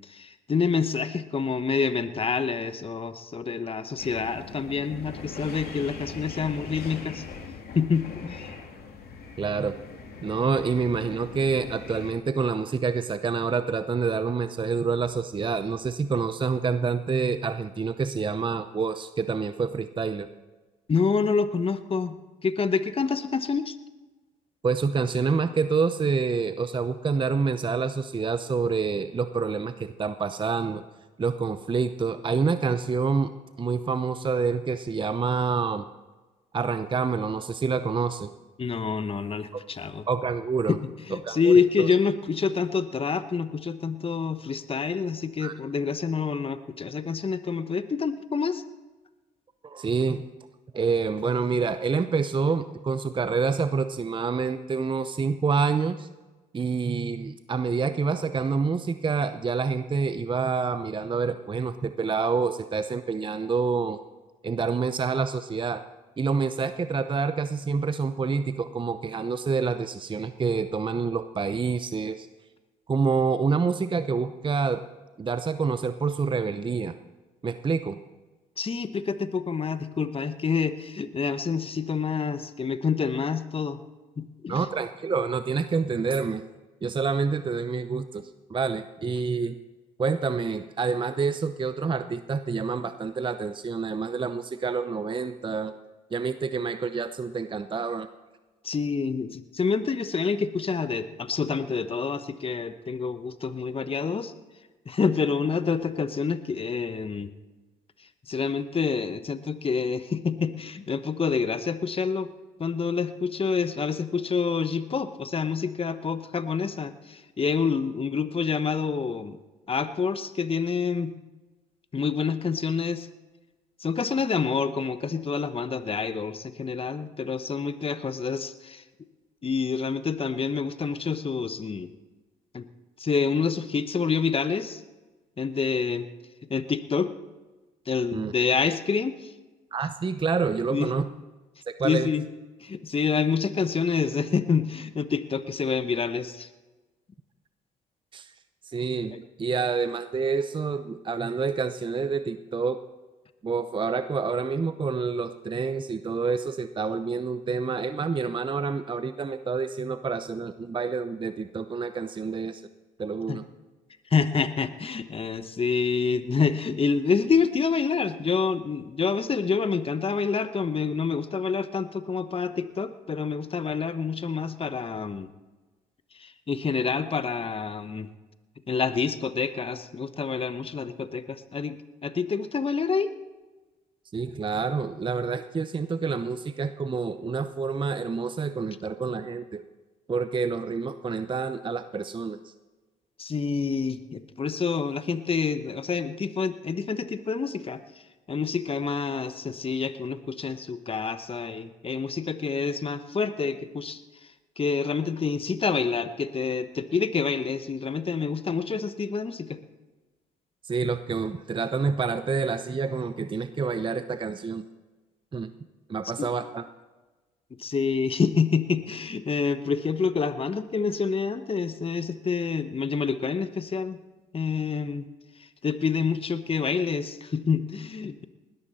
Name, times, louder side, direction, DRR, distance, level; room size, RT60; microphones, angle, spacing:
voice 1, 0.1-7.2 7.7-8.4 20.9-23.8 38.6-40.1 40.7-40.8 41.1-48.6 78.6-83.8 84.2-84.6 98.6-104.3 104.9-107.3 108.3-112.3 112.6-119.4 119.7-121.1 121.9-123.1 123.8-128.8 129.4-131.9 132.5-132.7 133.0-134.8 135.4-136.1 136.5-137.1 137.9-139.3 140.7-140.9 141.8-142.2 142.6-146.5 163.3-163.4 164.1-175.3 176.2-178.1 178.7-183.1 193.2-197.8 198.3-204.0 204.6-209.6 216.2-216.3 217.6-224.0 224.3-225.0 225.6-228.3, left 5 dB, 30° left, 12 dB, 1.1 m, -27 dB
sound 1, 4.0-12.1, left 5 dB, 60° left, 2.7 m, -41 dB
voice 2, 9.4-9.8 10.2-20.3 24.6-30.8 31.2-33.3 33.6-35.8 36.5-38.3 39.5-39.6 40.1-40.8 41.2-41.9 45.4-45.5 49.6-50.2 50.7-56.1 56.5-64.0 64.4-65.8 66.2-72.3 72.9-74.8 75.2-76.9 77.4-78.0 84.5-86.4 86.8-89.5 90.0-95.7 96.1-98.1 138.1-138.3 139.7-141.1 141.7-142.1 148.1-148.3 148.6-152.8 153.4-162.6 163.0-163.4 184.1-189.6 190.1-192.5 210.6-214.6 215.3-215.5 215.9-216.6, right 5 dB, 30° right, 11 dB, 0.7 m, -27 dB
19.5 x 13.5 x 4.2 m, 1.2 s
supercardioid pair, 65°, 18 cm